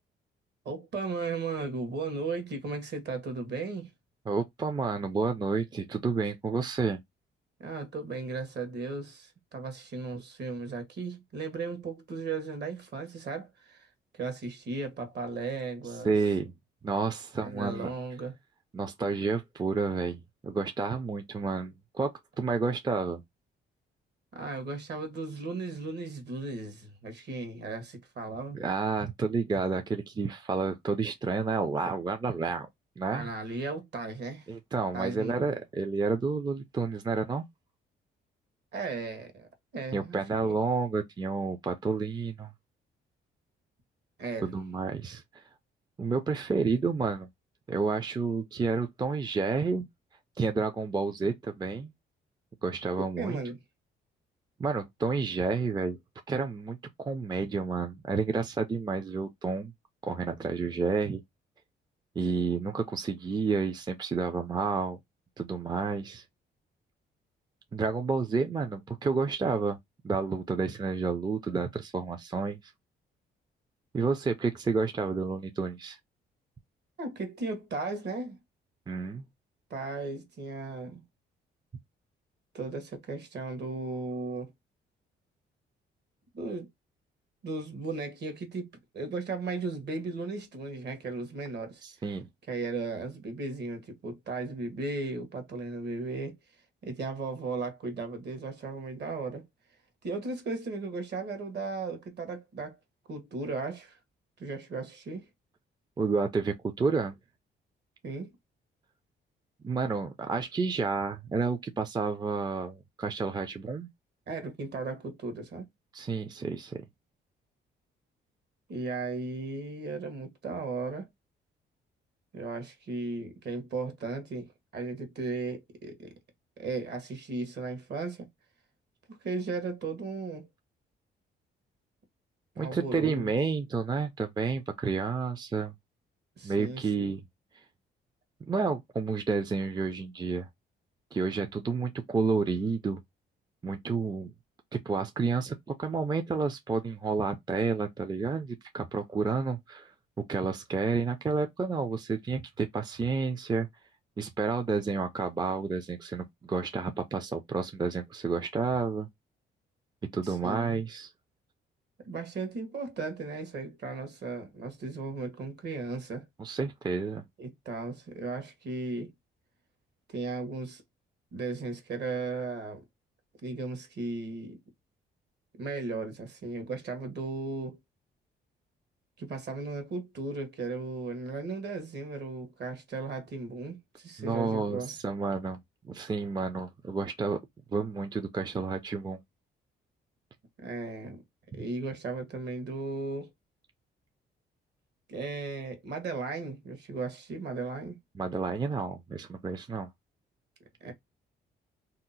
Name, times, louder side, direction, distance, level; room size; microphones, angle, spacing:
voice 1, 0.6-3.9 7.6-13.9 14.1-16.2 17.4-18.3 24.3-28.6 33.1-34.5 34.9-35.4 38.7-40.6 44.2-44.5 53.0-53.6 77.0-78.4 79.7-81.0 82.5-84.5 86.3-86.7 87.4-88.7 88.9-91.8 92.5-96.3 96.8-99.4 100.0-102.8 103.1-104.0 104.4-105.3 108.0-108.3 114.3-115.7 118.7-121.1 122.3-126.1 126.6-128.3 129.1-130.5 132.5-133.3 136.4-137.2 160.2-160.8 162.0-166.2 167.4-169.1 170.1-170.8 171.3-172.8 173.4-174.6 175.6-177.8 179.2-184.9 190.6-191.2 191.5-193.3 195.1-198.0 200.8-200.9, right 3 dB, 60° right, 1.2 m, -36 dB
voice 2, 4.3-7.0 16.0-16.5 16.8-17.9 18.7-22.1 22.4-23.2 28.5-32.7 33.0-33.3 34.5-37.5 39.9-42.5 44.4-45.4 46.0-47.3 47.7-49.9 50.4-51.9 52.6-53.4 54.6-56.0 56.3-59.7 60.0-61.2 62.2-65.0 65.4-66.2 67.7-69.8 70.0-72.7 73.9-76.0 78.9-79.3 91.8-92.3 106.0-107.1 109.6-113.9 115.9-116.8 132.6-135.7 136.4-137.2 138.5-140.5 141.1-143.0 143.6-144.3 144.7-149.9 150.2-153.7 154.2-159.1 160.1-161.1 166.4-167.2 184.2-185.6 185.8-187.4 187.7-189.2 191.5-191.6 198.1-199.9, right 4 dB, 20° right, 0.4 m, -30 dB
2.8 x 2.0 x 3.9 m
cardioid pair, 90°, 20 cm